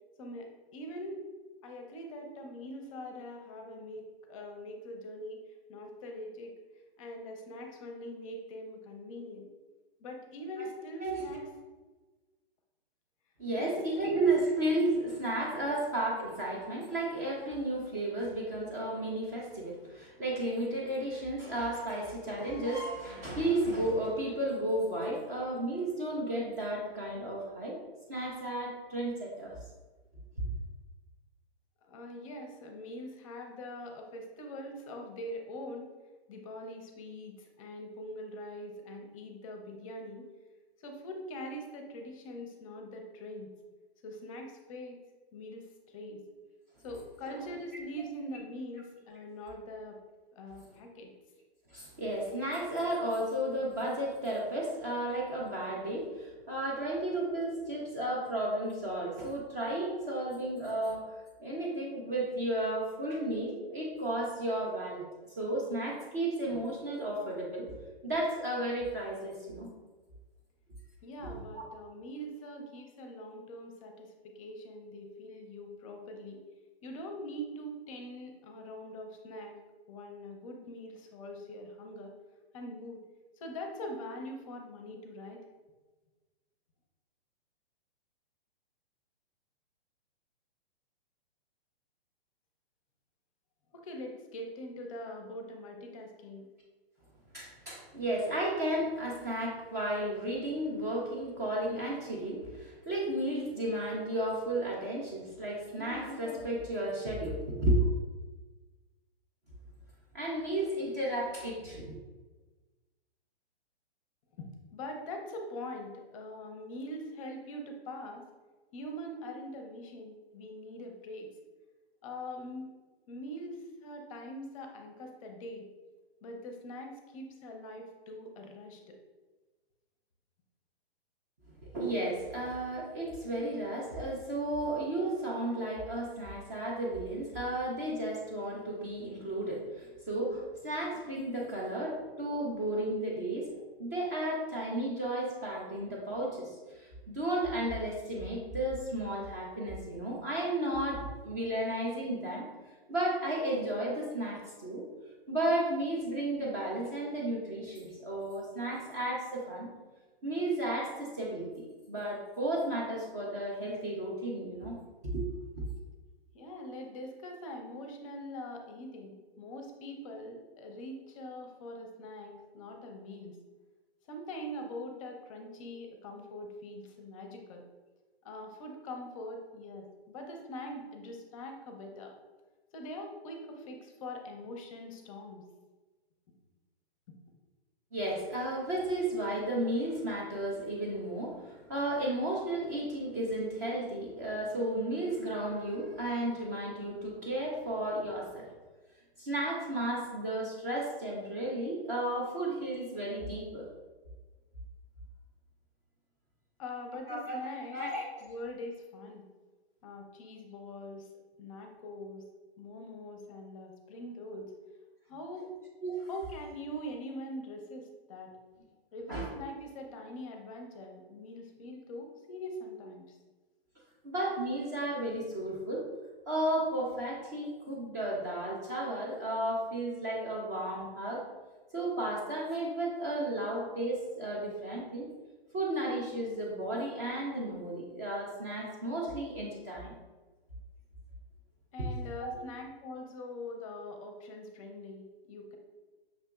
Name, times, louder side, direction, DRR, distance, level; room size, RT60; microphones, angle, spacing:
voice 1, 0.2-1.2 1.6-4.0 4.3-6.6 7.0-9.4 10.0-11.4 13.5-14.0 31.8-35.9 36.3-40.3 40.8-43.5 44.0-45.0 45.3-46.2 46.8-50.0 50.4-51.1 71.0-76.4 76.8-79.6 79.9-82.1 82.5-83.0 83.4-85.4 93.7-96.5 114.4-118.3 118.7-121.3 122.0-122.7 123.1-125.7 126.2-129.0 166.3-173.4 174.1-177.7 178.2-182.1 182.7-185.5 206.6-207.8 208.2-209.2 209.8-211.1 211.4-212.2 212.6-214.5 215.1-215.5 216.1-218.4 218.9-223.2 241.7-245.6, left 1 dB, 35° left, 3 dB, 0.5 m, -43 dB
voice 2, 13.4-27.8 28.1-29.6 51.7-61.1 61.4-65.0 65.3-69.7 97.3-107.9 110.1-112.0 131.7-152.5 152.9-154.8 155.3-159.7 160.2-164.8 165.0-165.3 165.6-165.7 187.9-198.5 199.2-203.7 207.1-207.4 207.7-208.1 215.8-216.1 219.1-219.3 224.0-225.9 226.3-231.2 231.7-235.1 235.5-239.9 241.8-241.9 242.2-242.3, right 1 dB, 20° right, -4 dB, 0.3 m, -33 dB
5.8 x 2.7 x 2.3 m, 1.2 s
hypercardioid pair, 140°, 32 cm